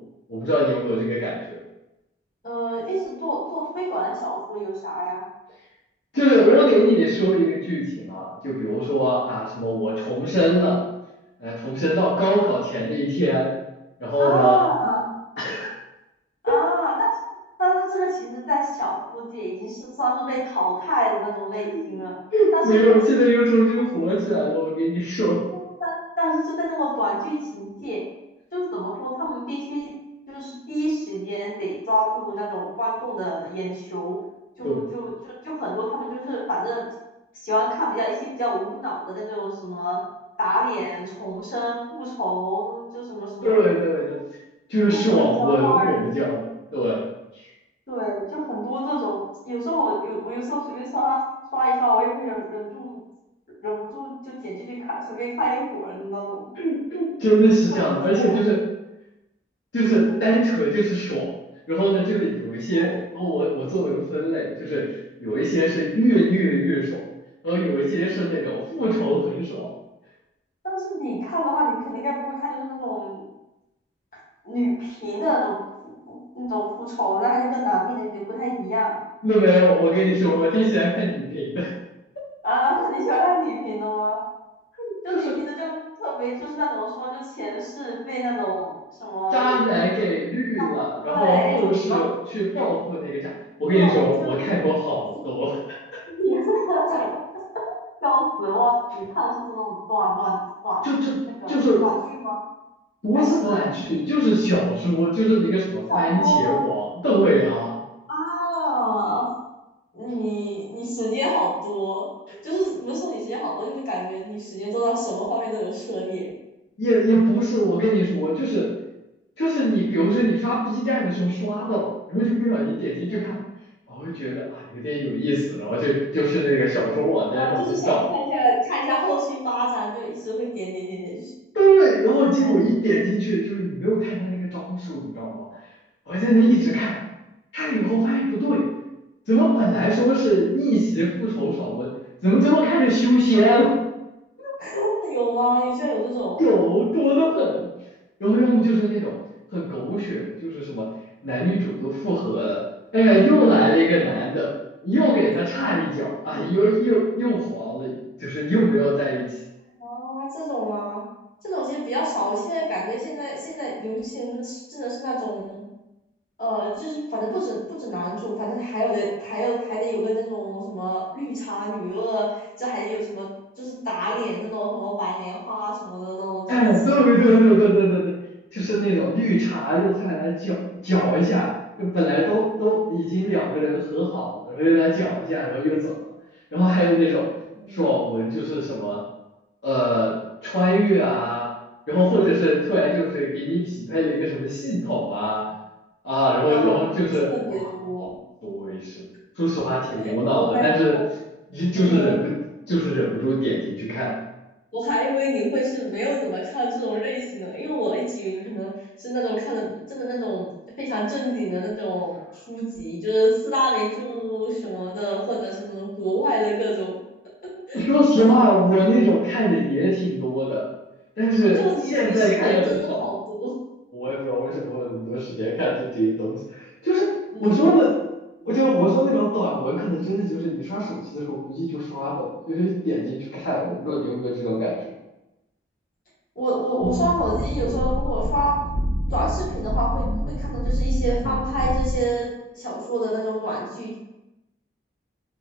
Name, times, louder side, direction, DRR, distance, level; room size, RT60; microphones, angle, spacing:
voice 1, 0.3-1.6 6.1-10.8 11.4-13.5 14.0-15.0 15.4-15.7 16.5-16.6 21.6-22.0 22.3-25.4 34.6-34.9 43.4-44.2 44.7-47.1 56.6-58.6 59.7-61.3 61.7-67.0 67.4-69.7 79.2-81.7 84.8-85.3 89.3-96.0 100.8-101.2 101.5-101.8 103.0-107.8 110.1-110.2 116.8-118.7 119.4-123.4 123.9-128.1 131.5-135.4 136.1-137.0 137.5-138.7 139.3-141.9 142.2-143.8 144.4-144.5 146.4-147.7 148.2-149.2 149.5-150.9 151.2-152.6 152.9-154.5 154.8-159.3 176.5-178.1 178.5-181.5 181.8-186.0 186.5-187.3 187.7-189.0 189.6-191.5 191.9-195.5 196.0-197.7 198.4-199.1 199.4-201.0 201.5-202.3 202.7-204.2 217.7-220.7 221.2-223.1 223.9-227.9 228.4-234.8, right 1 dB, 80° left, -8 dB, 0.8 m, -21 dB
voice 2, 2.4-5.2 9.1-9.3 14.2-15.1 16.4-17.1 17.6-22.1 22.5-22.6 23.0-23.1 25.5-28.1 28.5-29.9 30.3-34.2 34.6-36.9 37.4-40.0 40.4-43.6 44.1-44.2 44.9-46.0 47.9-51.2 51.5-53.0 53.6-56.4 57.7-57.8 58.1-58.4 60.1-60.3 62.7-63.0 68.0-68.3 70.6-73.2 74.4-75.6 76.1-79.0 80.0-80.1 82.4-84.2 85.0-88.7 89.0-89.8 90.6-91.5 91.9-92.0 93.7-94.5 96.1-97.2 97.7-100.4 100.6-100.9 101.2-101.5 101.8-102.4 103.1-103.6 105.9-106.7 108.1-109.3 109.9-112.1 112.4-116.3 123.1-123.4 127.3-131.2 132.2-132.7 136.3-136.6 144.6-146.4 153.4-153.6 159.8-161.0 161.4-165.6 166.4-173.3 173.6-176.7 187.5-187.8 196.5-197.0 197.3-198.2 200.0-200.6 200.9-201.0 201.7-202.1 204.7-208.7 209.0-210.5 210.8-212.2 212.5-216.9 217.7-217.9 218.1-218.5 221.6-223.6 227.3-227.8 233.5-233.8 236.3-238.5 239.1-243.9, equal, 50° left, -6 dB, 1.2 m, -26 dB
sound 1, 236.8-242.0, equal, 85° right, 0.6 m, -26 dB
2.8 x 2.6 x 3.0 m, 0.93 s
head